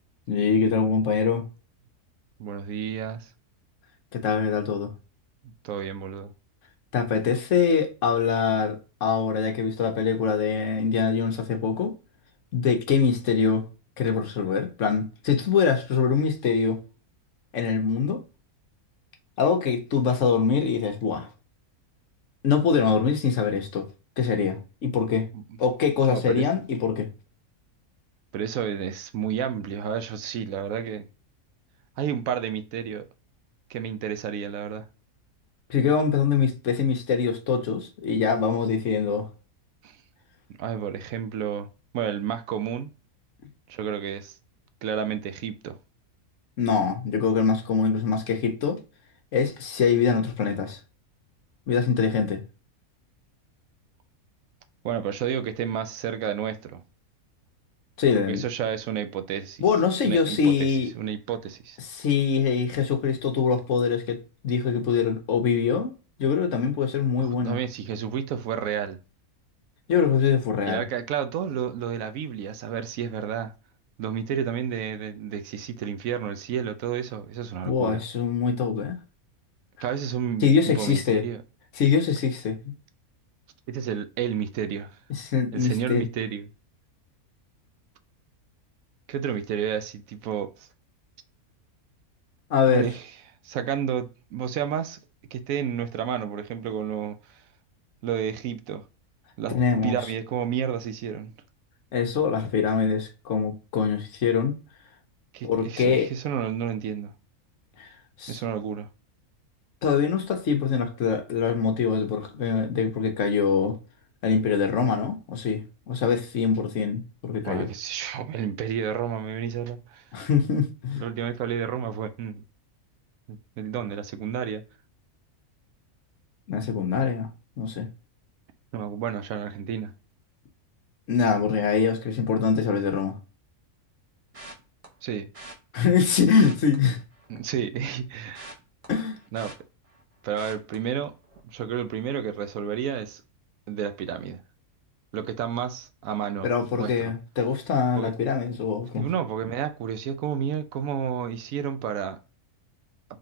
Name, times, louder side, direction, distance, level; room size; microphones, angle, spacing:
voice 1, 0.3-1.4 4.1-4.9 6.9-11.9 12.5-13.6 14.0-16.8 17.5-18.2 19.4-21.3 22.4-23.9 24.2-25.3 25.6-27.1 35.7-39.3 46.6-48.8 49.3-50.8 51.7-52.4 58.0-58.4 59.6-60.9 61.8-65.9 66.2-67.6 69.9-70.8 77.6-79.0 80.4-81.2 81.8-82.7 85.2-86.1 92.5-92.9 99.5-99.9 101.9-104.6 105.4-106.1 107.8-107.9 108.2-108.4 109.8-113.8 114.2-117.7 120.1-121.0 126.5-127.3 127.6-127.9 131.1-133.2 135.7-137.0 138.9-139.2 146.4-149.1, left 6 dB, 60° left, 1.1 m, -24 dB
voice 2, 2.4-3.3 5.4-6.3 25.3-25.4 26.1-26.5 28.3-31.1 32.0-33.1 33.7-34.9 39.8-40.0 40.6-41.7 41.9-42.9 43.7-44.4 44.8-45.8 54.8-56.8 58.2-59.6 60.0-61.8 67.2-69.0 70.7-73.5 74.0-78.0 79.8-81.4 83.7-85.0 85.5-86.5 89.1-90.7 92.7-93.1 93.4-95.0 95.3-97.4 98.0-98.8 99.4-99.6 99.8-101.3 105.3-107.1 108.3-108.9 117.4-120.0 121.0-122.4 123.3-124.6 128.7-129.9 135.0-135.3 137.3-138.5 139.3-139.5 140.2-141.1 141.4-143.2 143.7-144.4 145.1-146.5 146.7-147.1 148.0-148.1 149.0-152.2, right 8 dB, 70° right, 1.0 m, -31 dB
sound 1, 134.3-134.9 135.3-135.6 136.2-137.5 137.8-140.0 140.3-140.8 141.2-141.5 141.8-141.9, right 2 dB, 30° right, 0.8 m, -45 dB
3.9 x 3.3 x 2.7 m
omnidirectional pair, 1.5 m